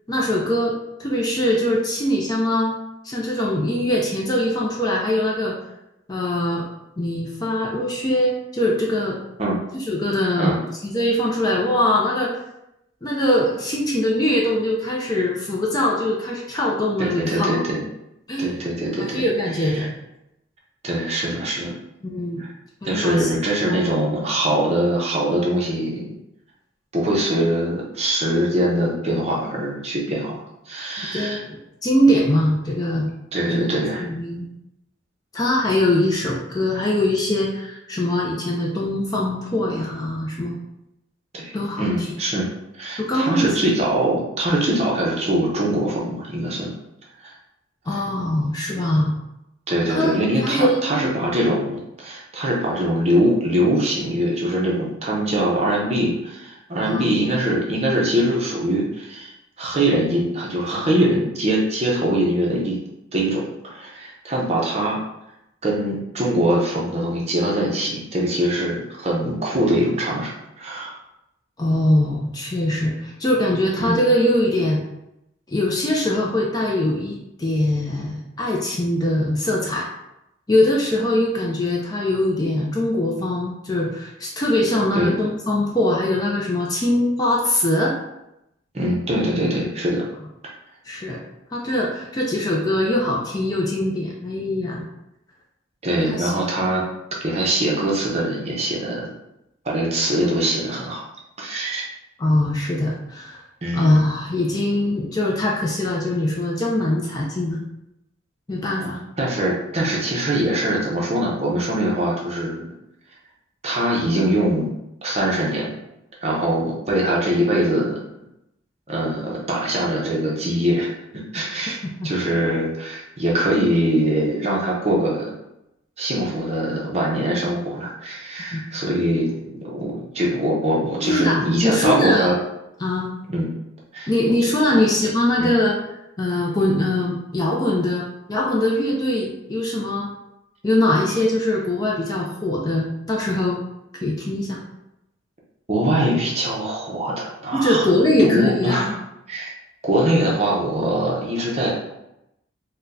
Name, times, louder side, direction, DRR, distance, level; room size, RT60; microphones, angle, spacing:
voice 1, 0.1-2.7 3.0-5.6 6.1-6.7 7.0-9.2 9.9-10.5 10.8-12.3 13.0-17.6 18.3-18.5 19.1-19.9 22.0-22.4 22.8-23.3 23.7-23.8 31.1-31.6 31.8-33.1 33.5-33.7 34.0-34.5 35.3-40.6 41.5-42.2 43.0-43.5 47.9-49.2 49.9-50.2 50.4-51.1 56.8-57.2 71.6-74.8 75.5-79.9 80.5-87.9 90.9-91.2 91.5-94.9 96.1-96.5 102.2-103.4 103.7-107.6 108.5-109.0 128.5-128.6 131.0-132.3 132.8-133.1 134.1-135.8 136.2-140.1 140.6-143.6 144.0-144.6 147.5-148.9, left 1 dB, 20° left, -2 dB, 0.4 m, -22 dB
voice 2, 17.0-17.8 18.4-19.2 19.8-19.9 20.8-21.7 22.4-22.5 22.8-26.1 26.9-30.4 30.7-31.4 33.3-34.0 41.3-42.5 42.7-46.7 47.2-47.3 47.9-48.0 49.7-59.3 59.6-62.8 63.1-65.0 65.6-70.3 70.6-71.0 73.8-74.0 84.9-85.1 88.7-90.0 95.8-96.8 97.2-99.0 99.6-101.0 101.4-101.9 103.6-104.0 108.8-112.7 113.6-114.7 115.0-115.7 116.2-118.0 118.9-125.3 126.0-129.3 129.6-132.4 133.3-133.5 133.9-134.1 134.7-134.8 135.4-135.5 145.7-148.9 149.3-149.5 149.8-151.7, right 1 dB, 35° right, -3 dB, 0.7 m, -22 dB
4.3 x 2.2 x 2.6 m, 0.86 s
head